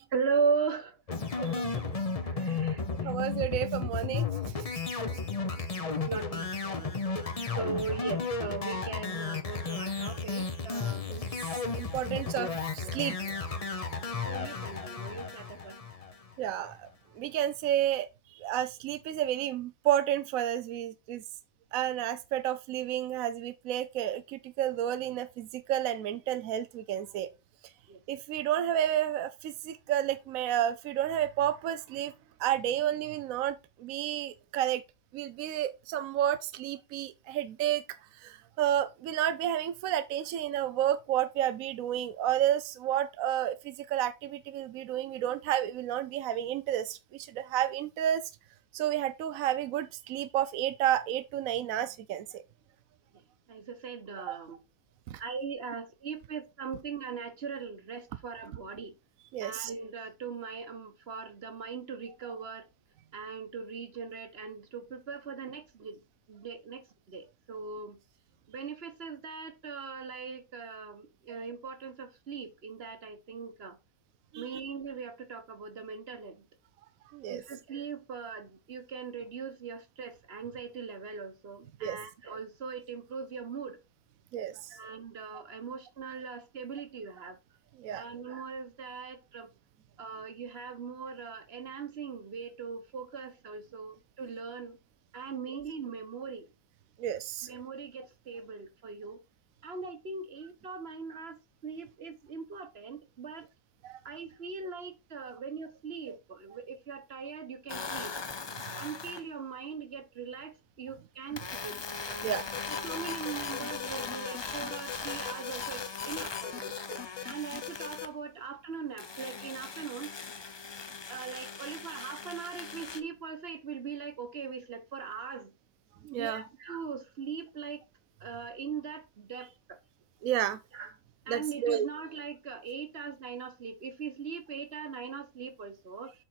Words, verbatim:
Hello. How was your day from morning? Not bad. So yes, so we can uh, go to our topic. Uh, importance of sleep. Yeah, we can say uh, sleep is a very important for us. We it is an aspect of living as we play a critical role in a physical and mental health. We can say if we don't have a, a physical like ma- uh, if we don't have a proper sleep, our day only will not be correct. We'll be somewhat sleepy, headache, uh, will not be having full attention in our work what we are be doing, or else what uh, physical activity we'll be doing, we don't have we will not be having interest. We should have interest, so we had to have a good sleep of eight uh, eight to nine hours, we can say. As I said, um, I uh, sleep is something a natural rest for a body, Yes. and uh, to my um, for the mind to recover and to regenerate and to prepare for the next d- day. Next day. So benefits is that uh, like um, uh, importance of sleep. In that, I think uh, mainly we have to talk about the mental health. If you Yes. sleep, uh, you can reduce your stress, anxiety level also, Yes. and also it improves your mood Yes. and uh, emotional uh, stability you have. Yeah. And one more is that uh, uh, you have more uh, enhancing way to focus also to learn and mainly in memory. Yes. Memory gets stable for you. And I think eight or nine hours sleep is important, but I feel like uh, when you sleep, if you're tired, you can sleep until your mind get relaxed. You can sleep. Yeah. So many members will be like two or three hours also it's enough for you. And I have to talk about afternoon naps. Like in afternoon, uh, like only for half an hour if we sleep also it will be like okay we slept for hours. We Yeah. have to sleep like uh, in that depth, Yeah. and That's it is real. not like uh, eight hours nine hours sleep. If we sleep eight or nine hours sleep also,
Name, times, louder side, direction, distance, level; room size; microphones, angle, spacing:
voice 1, 0.1-1.0 2.2-3.1 6.0-6.5 7.5-11.1 14.2-15.8 27.9-28.0 53.5-54.6 55.2-58.9 59.4-62.6 63.1-66.0 66.3-68.0 68.5-73.8 74.4-76.4 77.3-83.8 84.7-87.4 87.9-89.5 90.0-94.8 95.1-96.5 97.4-99.2 99.6-103.5 104.0-108.1 108.8-111.8 112.1-112.2 112.7-116.8 117.2-120.1 121.1-125.5 126.1-127.8 128.2-129.8 130.7-130.9 131.3-136.1, right 5 dB, 50° right, 1.3 m, -39 dB
sound 1, 1.1-16.5, left 4 dB, 30° left, 0.9 m, -33 dB
voice 2, 1.3-1.8 3.0-4.7 11.1-11.2 11.7-13.2 16.4-16.9 17.1-21.2 21.7-27.3 28.1-32.1 32.4-34.8 35.1-37.8 38.2-48.2 48.7-52.4 54.3-54.4 55.1-55.2 59.3-59.7 74.3-74.5 77.1-77.4 81.8-82.0 84.3-84.8 87.8-88.0 97.0-97.5 103.8-104.0 106.1-106.2 112.2-112.5 116.9-117.0 126.0-126.4 130.2-130.6 131.3-131.9, right 11 dB, 80° right, 1.0 m, -31 dB
sound 2, 107.7-109.2 111.3-118.1 119.0-123.0, left 4 dB, 45° left, 0.3 m, -40 dB
sound 3, 112.3-118.1, left 11 dB, 70° left, 1.0 m, -40 dB
7.8 x 4.5 x 4.5 m
omnidirectional pair, 1.4 m